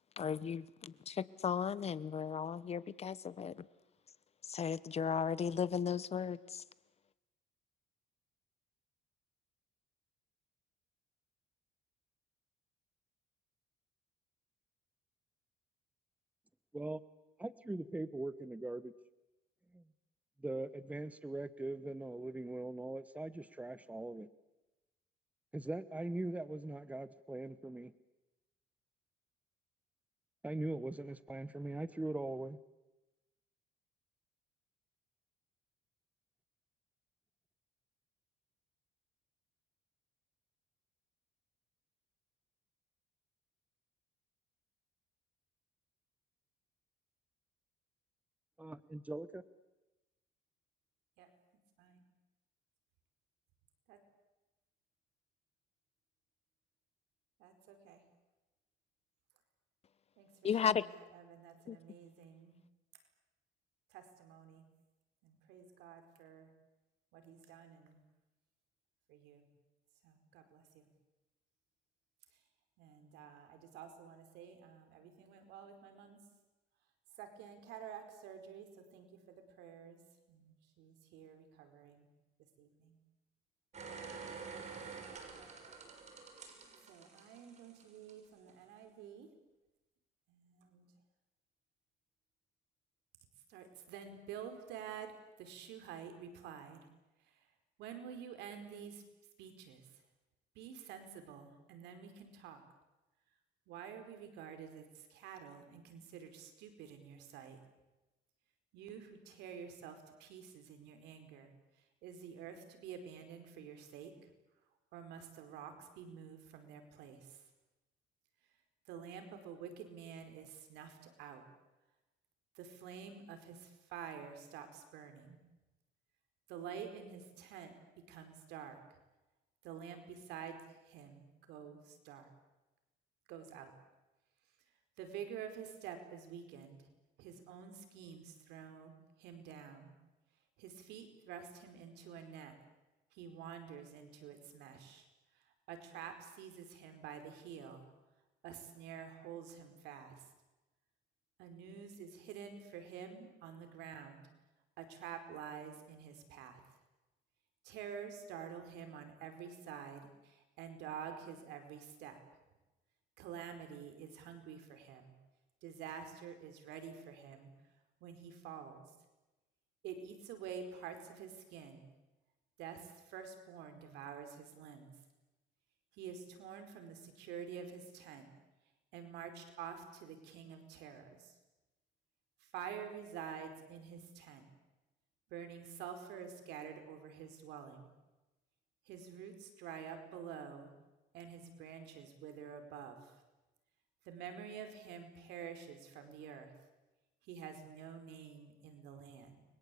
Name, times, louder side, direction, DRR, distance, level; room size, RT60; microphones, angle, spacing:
voice 1, 0.2-3.7 4.5-6.6 60.4-60.9 61.7-61.8, left 7 dB, 40° left, 18 dB, 1.1 m, -35 dB
voice 2, 17.4-18.9 19.7-19.8 20.4-24.3 25.5-27.9 30.4-32.6 48.6-49.4, right 2 dB, 10° right, 15 dB, 1.1 m, -41 dB
voice 3, 57.4-58.0 60.2-62.6 63.9-64.6 65.2-66.5 67.1-68.0 69.1-69.5 70.0-70.9 72.8-76.3 77.2-80.0 80.3-82.1 82.6-83.0 86.9-89.3 90.3-90.9 93.5-96.9 97.3-97.4 97.8-99.0 99.4-100.0 100.5-102.6 103.7-107.6 108.7-111.5 112.0-114.3 114.9-117.4 118.9-121.4 122.5-125.4 126.5-127.8 128.1-128.8 129.6-132.3 133.3-133.8 135.0-136.8 137.2-138.9 139.2-139.9 140.6-142.6 143.1-145.1 145.3-147.9 148.4-150.3 151.4-154.2 154.8-156.6 157.6-162.2 163.2-165.1 165.6-167.5 168.0-168.9 169.8-171.9 172.6-174.9 175.9-178.3 178.9-181.4 182.4-184.4 185.3-187.9 188.9-190.7 191.1-193.1 194.0-196.5 197.2-199.4, right 7 dB, 90° right, 6 dB, 4.8 m, -49 dB
sound 1, 83.7-88.1 88.5-88.6, right 5 dB, 45° right, 6.4 m, -48 dB
30.0 x 23.0 x 8.6 m, 1.0 s
cardioid pair, 110°, 17 cm